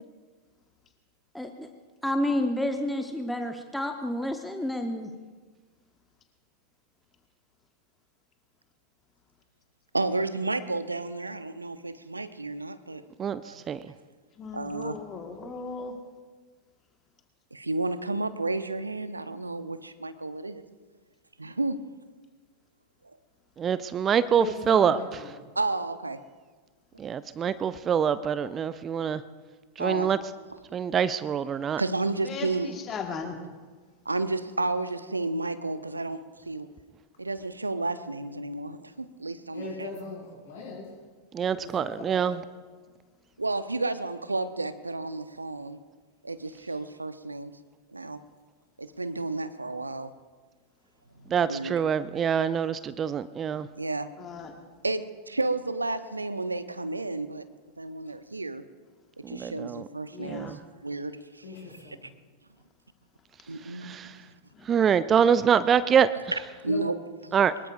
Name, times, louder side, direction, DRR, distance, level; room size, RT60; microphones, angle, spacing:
voice 1, 1.3-1.7 2.0-5.1, left 1 dB, ahead, 5 dB, 1.1 m, -29 dB
voice 2, 9.9-13.0 13.4-13.6 14.5-15.0 17.5-20.6 21.4-21.8 25.6-26.2 29.8-30.1 30.5-30.6 31.8-32.7 34.1-36.2 36.5-36.7 37.2-39.9 43.4-45.8 46.2-47.5 47.9-48.2 48.8-50.1 51.4-51.8 53.8-54.1 54.8-57.4 57.8-58.6 59.3-60.5 60.8-61.4 63.5-64.2 66.6-67.0 67.2-67.3, right 2 dB, 80° right, 12 dB, 0.8 m, -31 dB
voice 3, 14.4-16.0 32.2-33.4 54.2-54.5 60.1-60.5 64.5-64.7, left 5 dB, 25° left, 4 dB, 1.8 m, -38 dB
voice 4, 23.6-25.0 27.0-29.2 29.8-30.2 30.7-31.8 41.3-42.4 51.3-53.7 59.3-59.8 60.3-60.6 63.9-64.1 64.7-66.1 67.3-67.5, right 8 dB, 25° right, 15 dB, 0.5 m, -25 dB
voice 5, 24.4-25.3 39.5-40.9 41.5-42.3 58.1-58.2 61.4-62.0 66.6-66.8, left 3 dB, 55° left, -2 dB, 6.5 m, -38 dB
24.0 x 21.0 x 2.6 m, 1.4 s
figure-of-eight pair, 90°, 0 cm